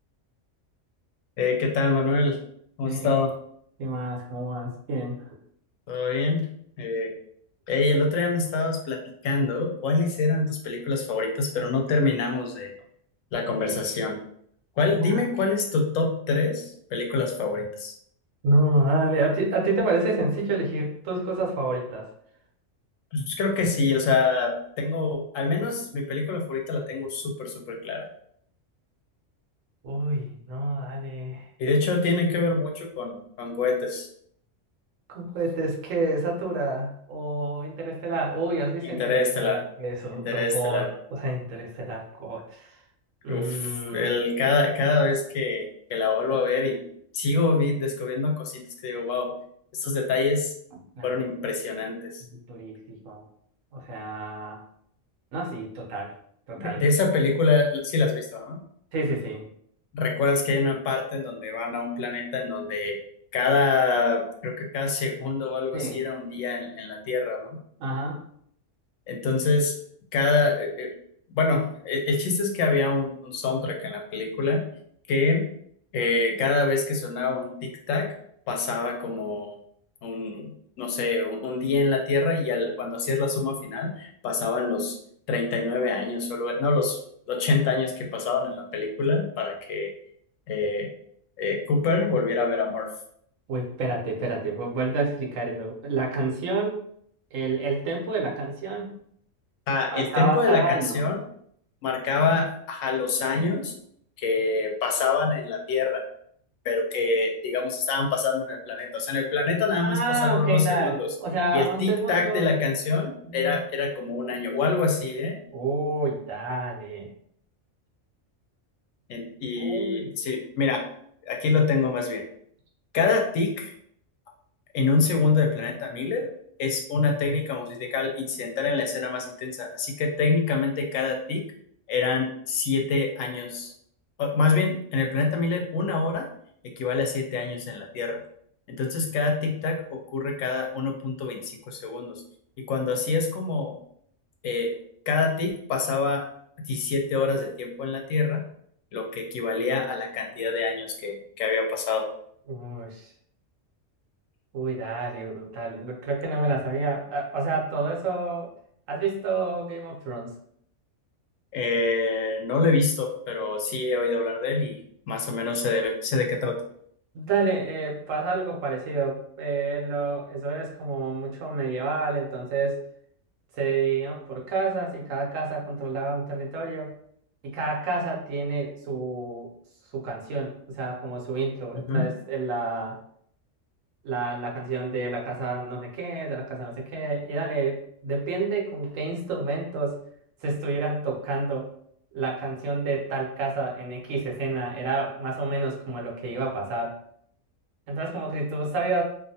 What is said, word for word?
Eh, ¿qué tal, Manuel? ¿Cómo has Eh, estado? ¿Qué más? ¿Cómo vas? Bien. ¿Todo bien? Eh, hey, el otro día me estabas platicando cuáles eran tus películas favoritas, pero no terminamos de la conversación. ¿Cuál, dime cuál es tu top tres películas favoritas? No, dale. ¿A ti, a ti te parece sencillo elegir tus cosas favoritas? Pues creo que sí, o sea, tengo, al menos mi película favorita la tengo súper, súper clara. Uy, no, dale. Y de hecho tiene que ver mucho con, con cohetes. ¿Cómo es que Satura o Interestelar? Uy, ¿has visto Interestelar? Interestelar, Eso, God. Interestelar. O sea, Interestelar, God. Uf, Mm, el, cada, cada vez que, que la vuelvo a ver y sigo vi- descubriendo cositas que digo, wow, estos detalles fueron dale, impresionantes. durísimo. O sea, no, sí, total, De, de total. esa película, sí la has visto, ¿no? Sí, sí, sí. Recuerdas que hay una parte en donde van a un planeta en donde cada, creo que cada segundo o algo así Sí, era un día en, en la Tierra, ¿no? ajá. Entonces, cada, eh, eh, bueno, el, el chiste es que había un, un soundtrack en la película que eh, cada vez que sonaba un tic-tac pasaba como un, no sé, un, un día en la Tierra y al- cuando hacías la suma final pasaban los treinta y nueve años, o algo- no, los ochenta años que pasaban en la película para que eh, eh, Cooper volviera a ver a Murph. Uy, espérate, espérate, vu- vuelve a explicar eso. La canción, el, el tempo de la canción Ah, el tempo pasaba de la cada año. canción marcaba a los años que pasaban en la Tierra, pero que, digamos, estaban pasando en el planeta. O sea, en el planeta nada más Ah, pasaron ok, unos dale. O segundos y sea, el un tic-tac de la segundo. canción era, era como un año o algo así, ¿eh? Uy, dale. En- Y Uy. sí, mira, aquí lo tengo más bien. Cada tic en un segundo del planeta Miller es una técnica musical incidental en la escena más intensa. Así que técnicamente cada tic eran siete años. O más bien, en el planeta Miller, una hora equivale a siete años en la Tierra. Entonces cada tic-tac ocurre cada uno punto veinticinco segundos. Y cuando así es como eh, cada tic pasaba diecisiete horas de tiempo en la Tierra, lo que equivalía a la cantidad de años que, que había pasado. Uy, uy, dale, brutal. No, creo que no me la sabía. Ah, O sea, todo eso. ¿Has visto Game of Thrones? Eh, no lo he visto, pero sí he oído hablar de él y más o menos sé de, sé de qué trata. Dale, eh, pasa algo parecido. Eh, lo, eso es como mucho medieval, entonces se dividían por casas y cada casa controlaba un territorio y cada casa tiene su, su canción, o sea, como su intro. Esta Ujú. es la, la, la canción de la casa no sé qué, de la casa no sé qué, y dale, depende con qué instrumentos se estuvieran tocando la canción de tal casa en X escena, era más o menos como lo que iba a pasar. Entonces, como que tú sabías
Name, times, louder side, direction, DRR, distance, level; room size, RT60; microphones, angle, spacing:
voice 1, 1.4-2.4 2.8-3.3 5.9-6.5 6.8-7.1 7.7-12.7 13.3-14.2 14.8-16.6 16.9-17.9 23.1-28.1 31.6-34.1 38.8-39.6 40.1-40.9 43.3-46.8 47.1-49.3 49.7-50.5 51.0-52.2 56.5-58.6 59.9-63.0 63.3-67.6 69.1-69.8 70.1-70.9 71.3-74.6 75.1-75.5 75.9-78.1 78.5-79.5 80.0-80.5 80.8-85.0 85.3-87.0 87.3-89.9 90.5-90.9 91.4-92.9 99.7-101.2 101.8-103.7 104.2-106.0 106.6-111.1 111.5-115.4 119.1-120.9 121.2-122.2 122.9-123.7 124.7-126.3 126.6-131.4 131.9-133.7 134.2-136.3 136.6-138.2 138.7-142.2 142.6-143.8 144.4-144.7 145.1-146.3 146.7-148.4 148.9-152.1 161.5-164.8 165.1-166.6 181.9-182.1, left 4 dB, 85° left, 2 dB, 1.0 m, -25 dB
voice 2, 2.8-3.2 3.8-5.4 15.0-15.2 18.4-22.1 29.8-31.5 35.1-42.8 43.2-44.1 50.9-51.2 52.5-53.2 53.7-54.6 55.3-56.1 56.5-56.8 58.9-59.5 65.7-66.0 67.8-68.3 93.5-96.8 97.3-99.0 99.9-101.0 109.7-112.5 113.3-113.6 115.5-117.1 119.6-120.2 152.5-153.1 154.5-158.5 158.9-160.3 167.1-172.8 173.5-177.0 177.4-179.5 179.9-183.0 184.0-190.0 190.4-191.7 192.1-197.0 197.9-199.0, right 3 dB, 80° right, 0 dB, 1.1 m, -29 dB
2.5 x 2.4 x 2.6 m, 0.66 s
omnidirectional pair, 1.3 m